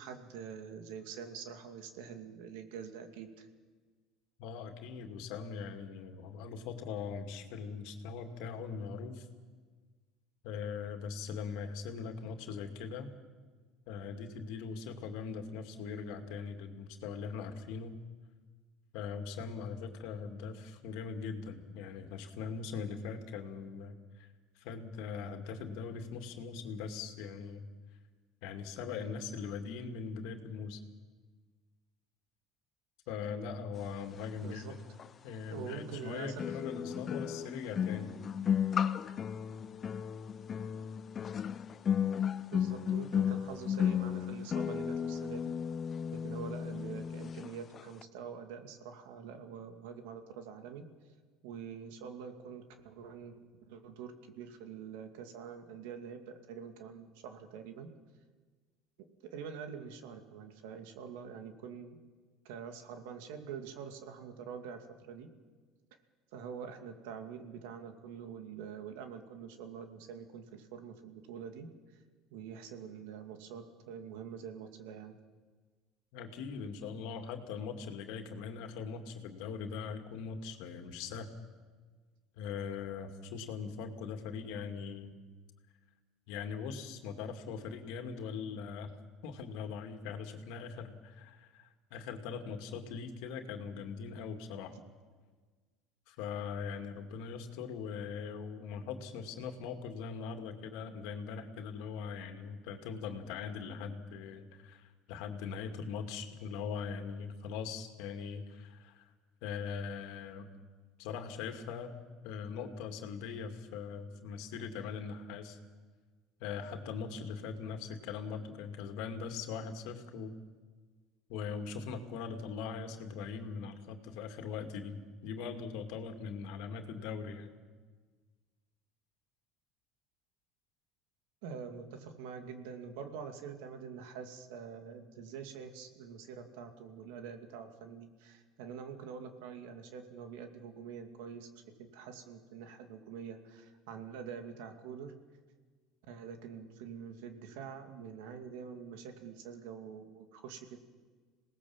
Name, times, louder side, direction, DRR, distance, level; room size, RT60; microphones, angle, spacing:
voice 1, 0.0-3.5 34.4-34.7 35.5-36.4 42.5-45.5 46.1-50.8 51.4-53.4 53.7-57.9 59.3-62.0 62.4-65.3 66.3-72.0 72.3-75.2 131.4-145.1 146.1-150.8, right 7 dB, 80° right, 6 dB, 2.4 m, -45 dB
voice 2, 4.4-9.3 10.4-13.1 13.9-18.0 18.9-24.3 24.6-27.7 28.4-30.8 33.1-34.8 35.2-38.2 76.1-81.3 82.4-85.1 86.3-88.9 89.2-94.7 96.1-109.1 109.4-110.5 111.0-112.0 112.2-115.6 116.4-120.3 121.3-127.6, left 6 dB, 75° left, 5 dB, 2.4 m, -41 dB
sound 1, 35.0-35.1 36.4-47.5 47.7-48.0, left 8 dB, 40° left, 0.8 m, -34 dB
26.5 x 18.5 x 7.3 m, 1.4 s
supercardioid pair, 90°, 0 cm